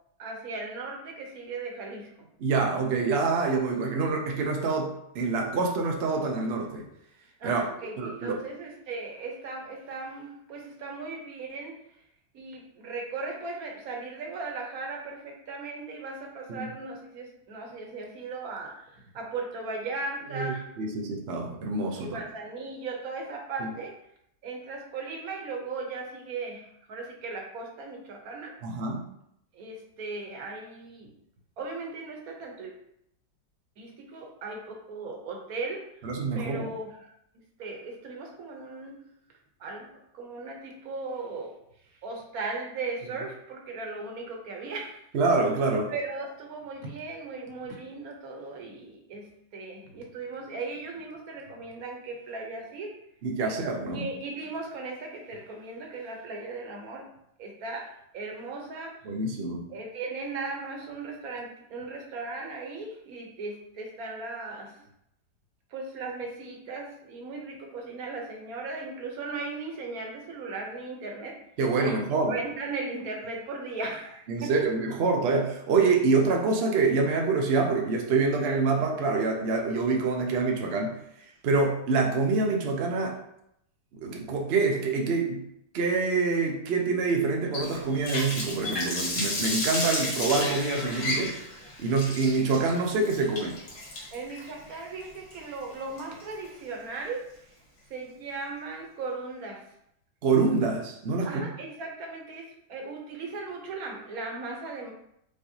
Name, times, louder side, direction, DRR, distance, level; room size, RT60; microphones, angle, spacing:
voice 1, 0.2-2.3 7.4-12.0 12.3-20.7 22.0-23.9 24.4-28.5 29.5-31.1 31.6-32.7 33.8-35.8 36.3-37.2 37.6-39.0 39.6-41.5 41.9-45.0 45.9-53.0 53.4-53.6 53.9-57.0 57.4-59.0 59.7-64.8 65.7-71.4 71.8-74.7 94.1-97.5 97.9-99.6 101.2-104.9, right 3 dB, 60° right, 1 dB, 1.2 m, -37 dB
voice 2, 2.4-6.8 7.4-7.6 8.0-8.4 16.5-16.7 20.3-22.2 28.6-29.0 36.0-36.7 45.1-45.9 53.2-54.1 59.1-59.6 71.6-72.3 74.3-80.9 81.4-83.2 84.0-85.4 85.7-91.3 91.8-93.6 100.2-101.4, right 4 dB, 90° right, 1 dB, 0.5 m, -26 dB
Water tap faucet, 87.5-96.5, left 1 dB, 45° left, 1.2 m, -33 dB
5.1 x 3.4 x 2.7 m, 0.76 s
omnidirectional pair, 2.0 m